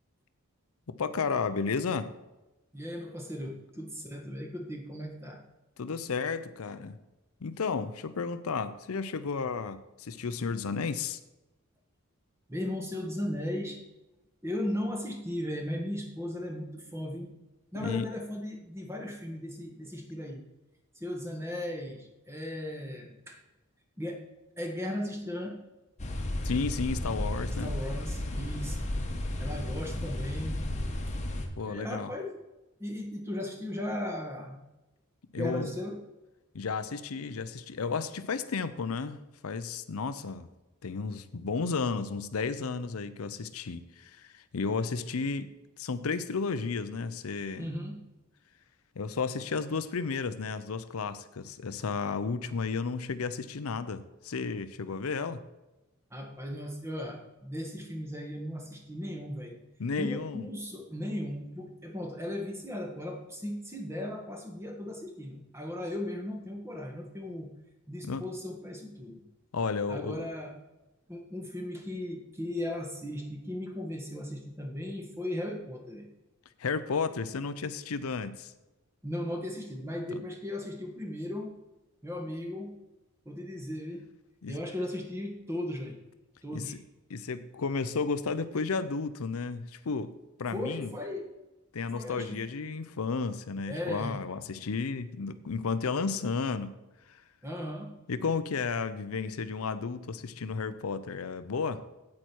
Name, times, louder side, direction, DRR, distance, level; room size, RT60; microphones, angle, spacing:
voice 1, 0.9-2.1 5.8-7.0 7.4-11.2 17.7-18.1 26.4-27.7 31.6-32.1 35.3-35.7 36.5-39.2 39.4-40.5 40.8-45.5 45.8-47.7 49.0-55.4 59.8-60.5 68.0-68.2 69.5-70.3 76.6-78.5 80.1-80.2 84.4-84.6 86.5-86.8 87.1-90.1 90.4-90.9 91.7-96.7 97.1-97.2 98.1-101.8, left 4 dB, 85° left, 12 dB, 0.6 m, -33 dB
voice 2, 2.7-5.4 12.5-13.8 14.4-17.3 17.7-20.4 20.9-23.4 24.0-24.2 24.6-25.6 27.6-28.8 29.4-30.7 31.7-32.3 32.8-34.6 35.3-36.0 47.6-48.0 56.1-59.6 60.0-67.5 67.9-69.2 69.9-70.5 71.1-76.1 79.0-81.5 82.0-82.8 83.2-84.0 84.5-86.0 86.4-86.7 90.5-91.3 91.9-92.4 93.7-94.2 97.4-97.9, left 1 dB, 10° right, 2 dB, 1.5 m, -36 dB
sound 1, 26.0-31.5, left 1 dB, 35° left, 1.3 m, -33 dB
8.9 x 8.6 x 4.6 m, 1.0 s
head